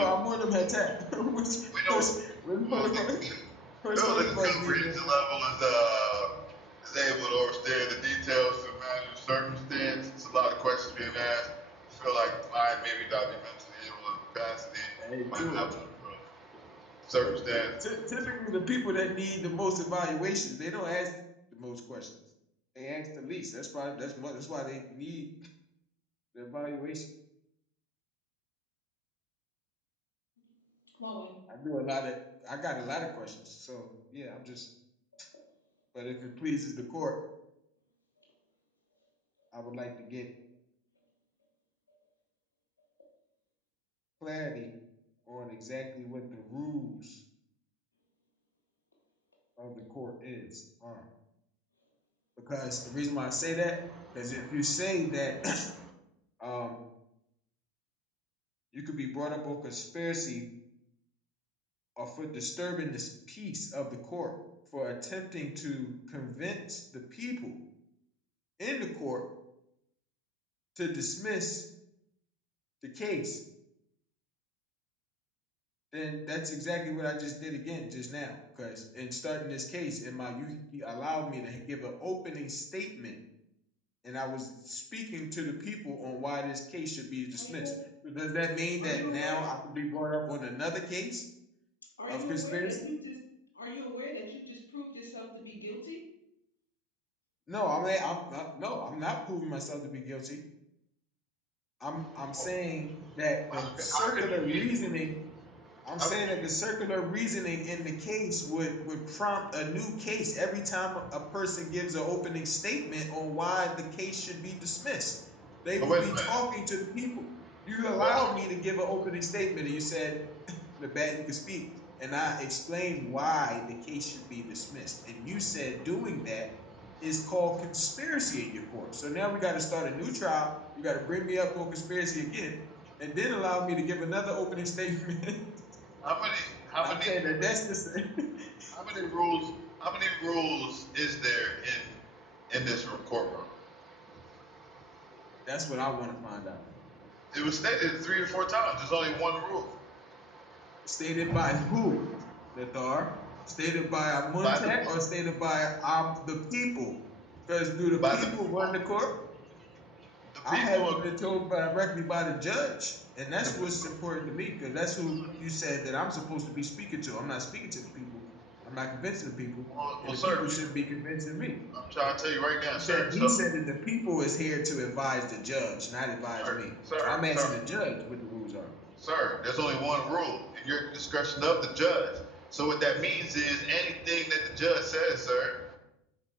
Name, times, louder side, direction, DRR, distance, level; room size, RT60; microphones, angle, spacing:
voice 1, 0.0-3.2 3.8-5.1 15.0-15.6 17.2-17.3 17.8-21.1 21.5-22.1 22.8-25.3 26.3-27.0 31.5-32.1 32.4-34.7 35.2-35.3 35.9-37.1 39.5-40.3 44.2-44.7 45.3-47.2 49.6-51.0 52.5-53.7 54.1-55.7 56.4-56.8 58.7-60.5 62.0-64.3 64.7-67.5 68.6-69.2 70.8-71.6 72.9-73.4 75.9-83.2 84.0-87.6 88.1-91.2 92.1-92.8 97.5-100.4 101.8-105.1 105.8-115.1 115.6-117.2 117.7-120.2 120.8-121.6 122.0-126.5 127.0-130.5 130.8-132.5 133.0-135.3 136.8-138.7 145.5-146.6 150.8-152.0 152.5-153.1 153.6-156.9 157.5-159.1 160.4-168.2 168.6-169.7 170.0-171.5 172.7-176.7 177.0-178.7, left 1 dB, 15° left, 2 dB, 1.2 m, -34 dB
voice 2, 1.7-2.0 2.7-17.9 54.2-54.5 102.4-102.6 103.5-104.6 105.5-106.3 114.5-114.8 115.6-116.3 117.6-117.7 118.0-118.2 120.8-120.9 122.0-122.1 124.0-125.4 126.6-127.3 128.8-129.1 132.9-133.0 135.8-137.1 138.7-145.5 146.4-151.6 152.4-152.8 153.5-153.6 154.4-154.6 157.3-157.5 158.0-158.3 158.6-158.7 159.5-160.9 168.2-168.8 169.6-170.7 171.7-173.4 176.4-176.6 176.8-177.5 178.6-185.8, right 2 dB, 15° right, 2 dB, 1.0 m, -33 dB
voice 3, 30.5-31.3 87.3-87.8 88.8-89.5 92.0-93.2 93.5-96.0, left 1 dB, 80° left, 1 dB, 1.0 m, -40 dB
5.3 x 4.2 x 4.7 m, 0.81 s
figure-of-eight pair, 80°, 0 cm